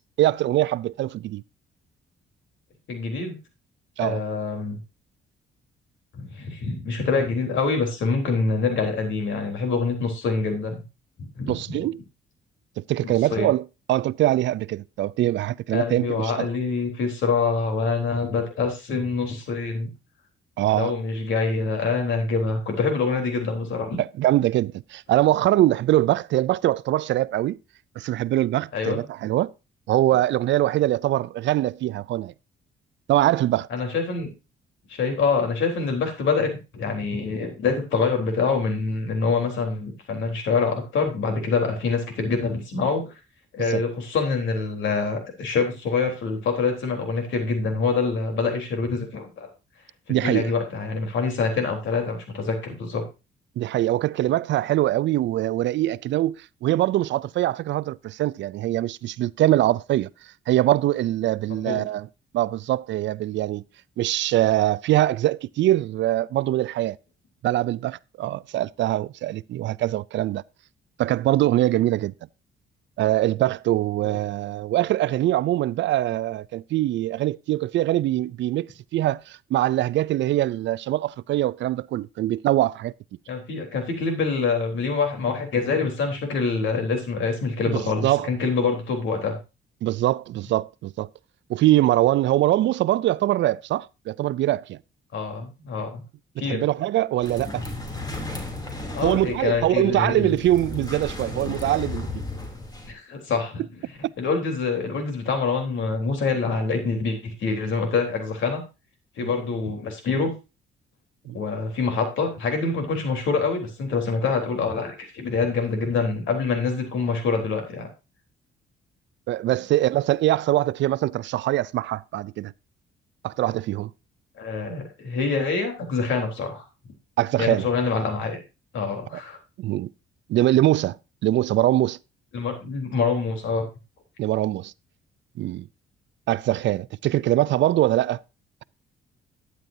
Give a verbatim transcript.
ايه اكتر اغنيه حبيتها له في الجديد؟ في الجديد. اه. آم، مش متابع الجديد قوي، بس ممكن نرجع للقديم. يعني بحب أغنية نصين جدا. نصين. تفتكر كلماتها نصين. ولا اه انت قلت لي عليها قبل كده، انت قلت لي حتى كلماتها قلبي يمكن مش حلوه. وعقلي في صراع وأنا بتقسم نصين، اه. لو مش جاي أنا هجيبها. كنت بحب الأغنية دي جدا بصراحة. لا جامده جدا. انا مؤخرا بحب له البخت، هي البخت ما تعتبرش راب قوي، بس بحب له البخت، كلماتها أيوه. حلوه. وهو الاغنيه الوحيده اللي يعتبر غنى فيها غنى. طبعا عارف البخت. أنا شايف إن شايف اه انا شايف ان البخت بدأت، يعني بداية التغير بتاعه من ان هو مثلا فنان شوارع اكتر، بعد كده بقى في ناس كتير جدا بتسمعه. آه، بالظبط. خصوصا ان ال- الشباب الصغير في الفترة دي سمع الاغنية كتير جدا. هو ده اللي بدأ يشهر ويجز في في دي الدقيقة دي حقيقه. وقتها، يعني من حوالي سنتين او ثلاثة، مش متذكر بالظبط. دي حقيقه، وكانت كلماتها حلوه قوي و- ورقيقه كده و- وهي برضو مش عاطفيه على فكره مية في المية، يعني هي مش مش بالكامل عاطفيه. هي برضو ال... بال مظبوط. اه بالظبط، هي بال يعني مش آه، فيها اجزاء كتير آه، برضو من الحياه. بلعب البخت، اه سالتها وسالتني وهكذا والكلام ده. فكانت برضو اغنيه جميله جدا. آه، البخت و... آه، واخر اغانيه عموما بقى كان في اغاني كتير، وكان في اغاني بي... بيميكس فيها مع اللهجات اللي هي الشمال افريقيه والكلام ده كله، كان بيتنوع في حاجات كتير. كان في كان في كليب ال- ليه واحد مع واحد جزائري، بس انا مش فاكر ال- الاسم اسم الكليب خالص، بس كان بالظبط. كليب برضه توب وقتها. بالظبط بالظبط بالظبط. وفي مروان، هو مروان موسى برضو يعتبر راب صح؟ يعتبر بيراب يعني. اه اه بتحب له كتير. حاجه ولا لا؟ هو اه المتعلم، ك- هو المتعلم اللي ك- فيهم بالزياده شويه، هو المتعلم اللي فيهم. صح. الاولدز الاولدز بتاع مروان موسى هي اللي علقتني بيه كتير، زي ما قلت لك اجزخانه، في برضو ماسبيرو، وفي محطه. الحاجات دي ممكن تكونش مشهوره قوي، بس انت لو سمعتها هتقول اه لا، كانت في بدايات جامده جدا قبل ما الناس دي تكون مشهوره دلوقتي يعني. بس مثلا ايه احسن واحده فيها مثلا ترشحها لي اسمعها بعد كده؟ اكتر واحده فيهم. آه هي هي اجزخانه بصراحه. هي اجزخانه. المسؤول غني معلقه معايا اه. مم. لم- لموسى لموسى مروان موسى. المر- مروان موسى اه. لمروان موسى. مم. اجزخانه، تفتكر كلماتها برضو ولا لا؟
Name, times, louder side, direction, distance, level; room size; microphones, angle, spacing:
voice 1, 0.2-1.4 4.0-4.2 11.5-12.0 12.8-16.5 20.6-20.9 24.0-27.6 28.0-29.5 29.9-32.3 33.1-33.7 43.7-43.8 50.1-50.5 53.6-60.1 60.5-62.1 62.3-63.6 64.0-67.0 67.4-70.4 71.0-72.1 73.0-82.9 87.7-88.3 89.8-91.1 91.5-94.8 96.4-97.6 99.0-102.2 109.2-109.3 111.3-111.4 119.3-122.5 123.2-123.9 127.2-127.7 129.6-129.9 130.3-131.0 131.2-132.0 134.2-134.7 135.4-135.7 136.3-138.2, right 14 dB, 70° right, 0.4 m, -23 dB
voice 2, 2.9-3.4 4.0-4.8 6.1-10.8 11.2-11.9 13.0-13.5 15.7-19.9 20.7-24.0 28.7-29.0 33.7-34.3 34.9-43.1 43.5-49.5 50.1-53.0 61.6-61.9 74.0-74.2 83.3-89.4 95.1-96.0 96.4-96.7 98.9-100.4 102.8-103.7 104.2-108.6 109.2-110.3 111.3-117.9 124.4-126.6 127.4-128.4 128.7-129.4 132.3-133.7, left 4 dB, 75° left, 3.7 m, -25 dB
sound 1, 97.2-102.9, left 2 dB, 20° left, 3.0 m, -34 dB
12.0 x 9.4 x 2.7 m
cardioid pair, 90°, 20 cm